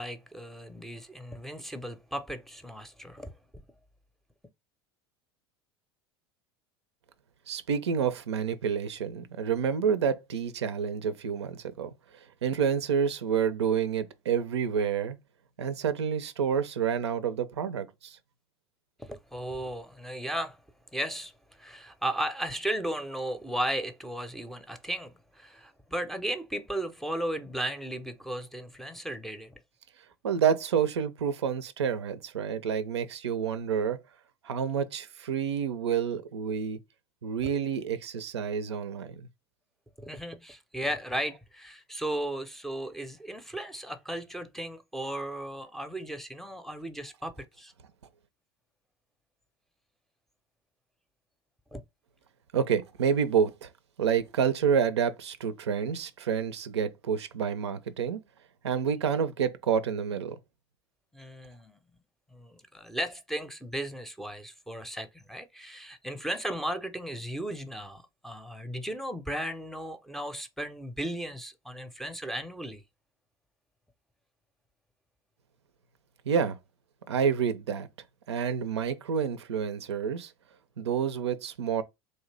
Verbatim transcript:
like uh, these invincible puppets master. Speaking of manipulation, remember that tea challenge a few months ago? Influencers were doing it everywhere, and suddenly stores ran out of the products. Oh, no, yeah, yes. I, I I still don't know why it was even a thing. But again, people follow it blindly because the influencer did it. Well, that's social proof on steroids, right? Like, makes you wonder how much free will we really exercise online. Mhm. Yeah, right. So, so is influence a culture thing, or are we just, you know, are we just puppets? Okay, maybe both. Like, culture adapts to trends, trends get pushed by marketing, and we kind of get caught in the middle. Mm, mm, uh, Let's think business wise for a second, right? Influencer marketing is huge now. Uh, did you know brand no, now spend billions on influencer annually? Yeah, I read that. And micro influencers, those with small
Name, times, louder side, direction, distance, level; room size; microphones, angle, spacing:
voice 1, 0.0-3.3 19.0-20.6 20.9-21.3 21.6-29.5 40.0-47.7 51.7-51.8 61.1-61.8 62.3-72.8, right 1 dB, ahead, 0.6 m, -35 dB
voice 2, 7.5-11.9 12.4-15.2 15.6-18.2 30.2-34.0 34.4-36.8 37.2-39.3 52.5-53.7 54.0-58.2 58.6-60.4 76.3-76.6 77.1-77.9 78.3-80.3 80.8-81.8, right 7 dB, 80° right, 0.5 m, -28 dB
3.2 x 2.7 x 3.3 m
hypercardioid pair, 80°, 14 cm